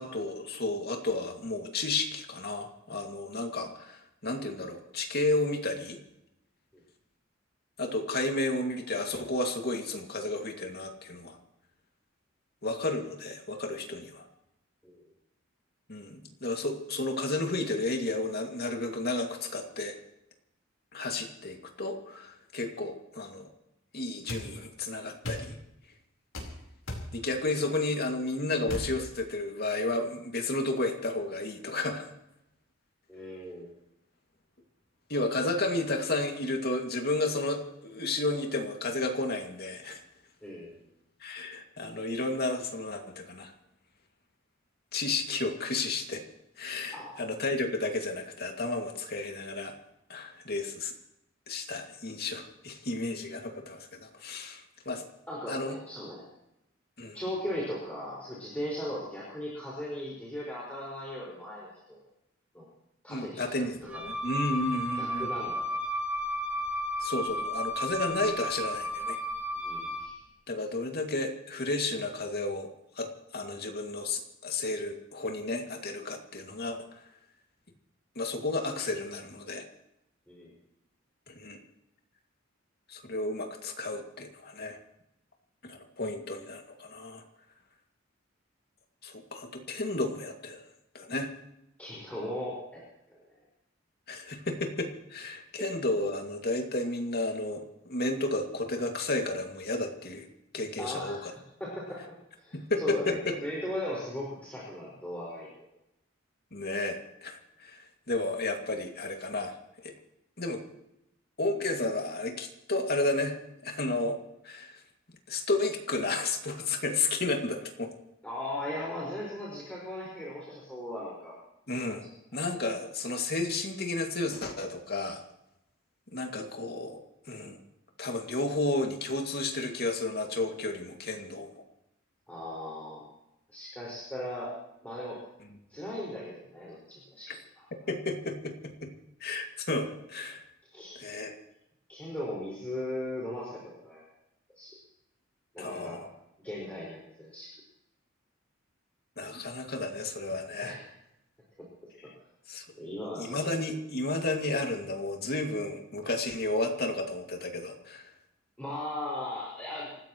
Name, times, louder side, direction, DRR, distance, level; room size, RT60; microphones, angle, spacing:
voice 1, 0.0-6.0 7.8-11.4 12.6-14.3 15.9-20.0 20.9-23.5 23.9-25.6 27.1-32.1 35.1-40.0 41.2-43.5 44.9-46.2 46.6-49.7 50.1-50.9 51.5-55.1 55.5-55.8 57.0-57.2 63.1-65.3 67.0-69.2 70.5-72.7 73.0-73.1 73.3-76.8 78.2-79.7 81.3-81.6 82.9-84.8 85.6-87.2 89.0-90.7 90.9-91.3 94.1-100.3 100.5-101.3 102.5-103.4 106.5-109.5 109.8-109.9 110.4-110.6 111.4-113.4 113.6-114.2 114.4-114.8 115.3-117.9 121.7-122.0 122.3-125.2 126.1-127.6 128.0-131.6 137.9-138.9 139.2-140.4 141.0-141.3 145.6-146.1 149.2-150.8 152.5-152.6 153.0-158.1, left 2 dB, 55° left, 3 dB, 2.3 m, -32 dB
sound 1, 24.3-24.5 25.2-25.5 26.3-26.5 26.9-27.1 28.7-28.9, left 1 dB, 75° left, 4.2 m, -35 dB
voice 2, 33.1-33.7 40.4-40.8 46.9-47.2 55.3-56.3 57.1-62.1 62.5-62.6 63.0-63.5 63.9-64.0 64.9-65.8 69.5-70.2 80.3-80.5 91.8-92.8 100.8-101.2 101.6-105.5 118.2-121.4 132.3-133.1 133.5-134.5 134.8-135.2 135.7-137.7 140.7-141.0 141.9-144.1 144.6-144.7 145.5-146.0 146.4-147.5 150.6-150.8 152.8-153.5 158.6-160.1, left 1 dB, 5° left, -6 dB, 5.2 m, -38 dB
Wind instrument woodwind instrument, 63.8-70.2, equal, 10° right, 4.0 m, -33 dB
28.0 x 15.0 x 3.1 m, 0.85 s
head